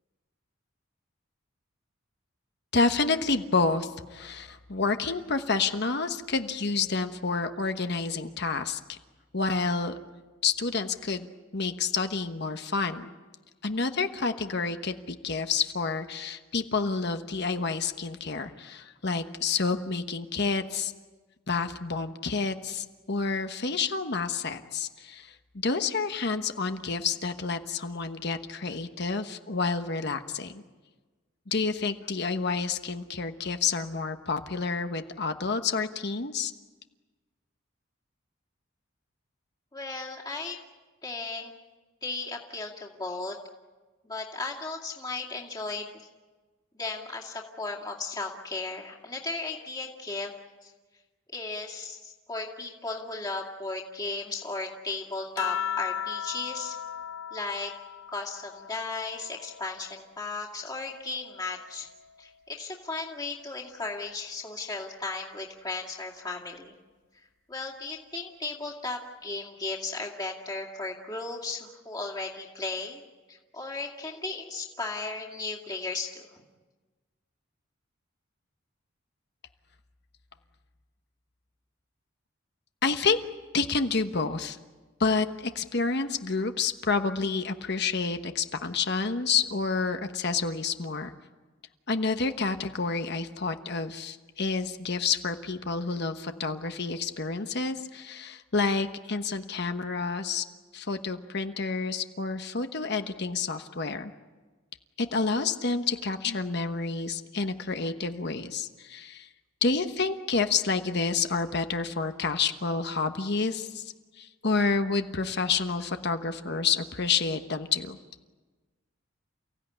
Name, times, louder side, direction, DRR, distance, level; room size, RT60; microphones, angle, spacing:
voice 1, 2.7-9.0 9.3-10.0 10.4-11.3 11.5-13.1 13.6-20.9 21.5-30.6 31.5-36.5 82.8-83.2 83.5-84.6 85.0-91.1 91.9-100.4 100.7-104.1 105.0-109.3 109.6-118.0, left 4 dB, 55° left, 7 dB, 1.2 m, -29 dB
voice 2, 39.7-40.6 41.0-41.5 42.0-43.4 44.0-45.9 46.7-50.3 50.6-50.7 51.3-56.8 57.3-57.7 58.1-61.9 62.2-66.8 67.5-73.0 73.3-76.4, left 3 dB, 20° left, -2 dB, 2.3 m, -35 dB
sound 1, 55.4-60.2 60.6-62.4 63.5-64.1, left 9 dB, 75° left, 0.7 m, -38 dB
29.5 x 16.5 x 10.0 m, 1.3 s
head